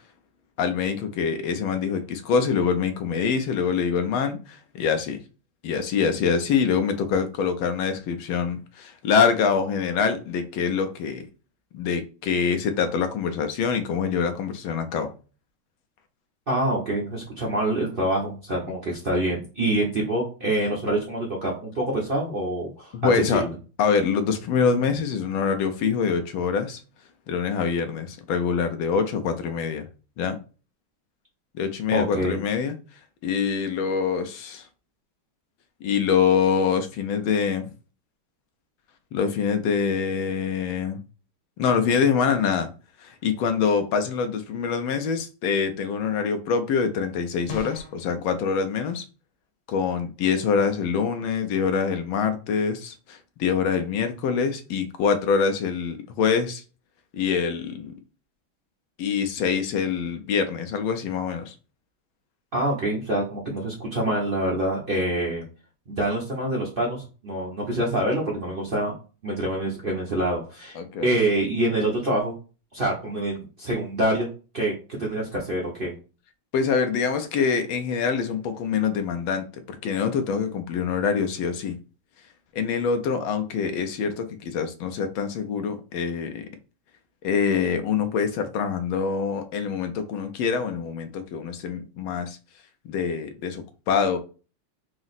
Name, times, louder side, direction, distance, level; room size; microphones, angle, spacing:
voice 1, 0.6-5.2 5.6-11.2 11.7-15.1 22.9-23.4 23.8-26.8 27.3-29.9 30.2-30.4 31.5-32.7 33.2-34.7 35.8-37.7 39.1-41.0 41.6-42.7 43.0-49.0 49.7-56.6 57.1-57.9 59.0-61.5 70.8-71.1 76.5-81.8 82.5-86.4 87.2-92.4 92.9-94.2, left 6 dB, 75° left, 1.4 m, -25 dB
voice 2, 16.5-22.9 23.3-23.5 31.9-32.4 62.5-65.4 65.9-68.9 69.2-72.3 72.7-74.3 74.5-74.7 75.0-75.9, right 1 dB, 85° right, 0.4 m, -26 dB
sound 1, 47.5-48.0, left 6 dB, 55° left, 1.5 m, -35 dB
4.8 x 2.0 x 4.0 m
omnidirectional pair, 2.4 m